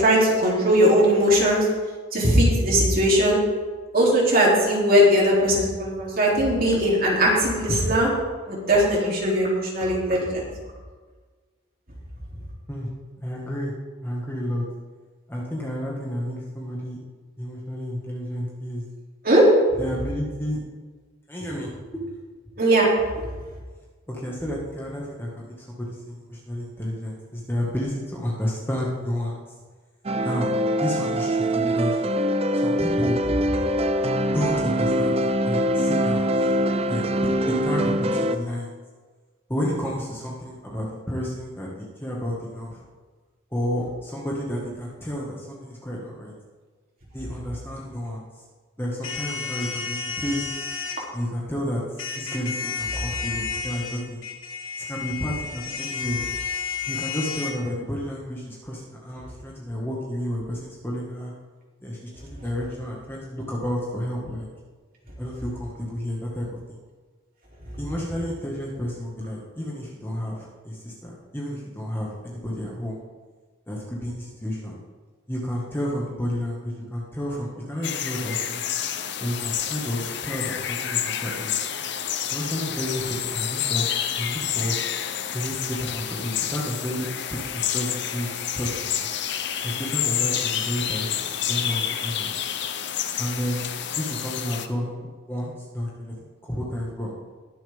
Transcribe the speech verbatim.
trying to control your own emotions to fit the situation. Also try and see where the other person is coming from. So I think being an active listener would definitely show you're emotionally intelligent. Hmm, I agree. I agree a lot. I think another thing that makes somebody emotionally intelligent is Hmm? their ability. Can you hear me? Yeah. Okay, I said I think another thing that can make somebody seem emotionally intelligent is their ability to understand nuance. Now, this one is tricky because some people don't understand like signals, like they, they can't read between the lines. But when it comes to something about the person that they care about enough, or somebody that they can tell that something is quite alright, they understand nuance. Like sometimes now you can be in a place and you can tell that this girl is feeling uncomfortable. Yeah, like talking. This can be a party, it can be anywhere. You can just tell that by the body language she's crossing her arms, trying to like walk away where the person is following her. Then she's changing direction and trying to look about for help. Like, I don't feel comfortable here, that type of thing. Emotionally intelligent person will be like, even if you don't have a sister, even if you don't have anybody at home that could be in the situation, you can tell from the body language, you can tell from, you cannot even tell that thing, but you can kind of tell that something is important. Emotionally intelligent person can look up and look for the way to get out of it. You can't necessarily push yourself to touch it. Especially that that is very bad, very well. And then this is something I've done once, not really, a couple times, but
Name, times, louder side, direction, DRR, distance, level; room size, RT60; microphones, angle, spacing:
voice 1, 0.0-1.7 2.1-3.4 3.9-8.1 8.5-10.5 19.2-19.4 22.6-22.9, equal, 45° right, -4 dB, 3.2 m, -19 dB
voice 2, 13.2-13.7 14.0-14.6 15.3-17.0 17.4-18.8 19.8-20.6 21.3-22.3 22.5-22.6 24.1-29.3 30.2-30.5 30.8-32.0 32.6-33.2 34.3-36.5 36.9-37.0 37.5-38.8 39.5-41.7 42.0-42.8 43.5-46.3 47.1-48.2 48.8-50.5 51.1-51.8 52.1-54.2 54.8-56.2 56.9-61.3 61.8-64.5 65.2-66.6 67.8-73.0 73.7-74.8 75.3-78.6 79.2-81.5 82.3-83.9 84.2-84.8 85.3-88.3 88.6-89.1 89.6-92.3 93.2-93.6 93.9-96.1 96.4-97.1, equal, 10° left, -4 dB, 1.7 m, -31 dB
sound 1, 30.0-38.4, equal, 30° right, 0.5 m, -23 dB
sound 2, 49.0-51.0 52.0-57.5, left 6 dB, 75° left, 2.1 m, -31 dB
sound 3, 77.8-94.7, left 9 dB, 60° left, 0.8 m, -29 dB
21.0 x 7.3 x 3.6 m, 1.4 s
head